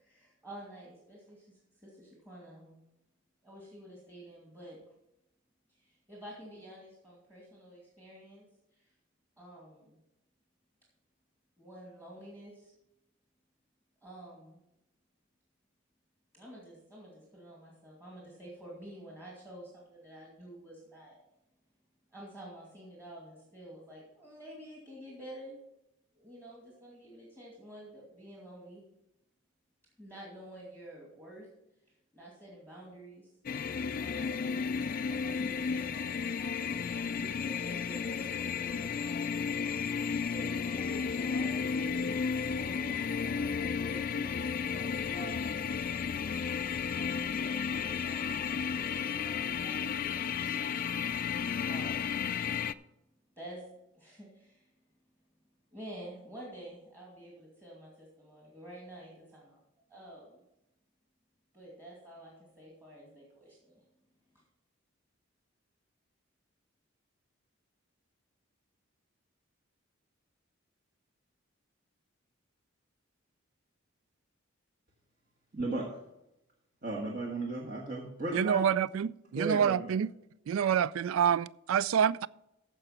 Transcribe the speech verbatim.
all night, especially Sis- Sister Shaquana. I wish she would have stayed in, but if I can be honest from personal experience, um, one loneliness. Um, I'm gonna just I'm gonna just put it on myself. I'm gonna just say for me when I chose something that I knew was not. I'm talking about seeing it out and still was like "Mm, maybe it can get better. You know, just gonna give it a chance. One being lonely, not knowing your worth, not setting boundaries. That's man. One day I'll be able to tell my testimony, but right now ain't the time. Um, but that's all I can say far as that question. Nobody. Oh, nobody want to go? I'll go. Brother You know what Mark, happened? go You know ahead, what Elder. happened? You know what happened? Um, I saw.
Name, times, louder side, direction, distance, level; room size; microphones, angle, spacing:
voice 1, 0.0-2.8 3.4-4.8 5.7-8.5 8.7-8.9 9.4-10.0 11.6-12.7 14.0-14.6 16.3-21.2 22.1-25.6 26.1-28.8 30.0-31.5 31.9-33.3 33.9-34.6 35.0-39.8 40.3-42.1 42.6-45.6 46.0-50.6 51.6-52.1 53.4-53.6 53.9-54.7 55.7-59.6 59.9-60.4 61.5-63.9 64.3-64.4, right 1 dB, 10° right, 2.3 m, -49 dB
sound 1, 33.5-52.7, left 6 dB, 45° left, 0.3 m, -33 dB
voice 2, 75.5-75.9 76.8-78.6 79.3-80.0, right 2 dB, 45° right, 1.5 m, -35 dB
voice 3, 78.3-80.1 80.5-82.3, right 8 dB, 80° right, 0.3 m, -27 dB
14.5 x 5.0 x 5.8 m
head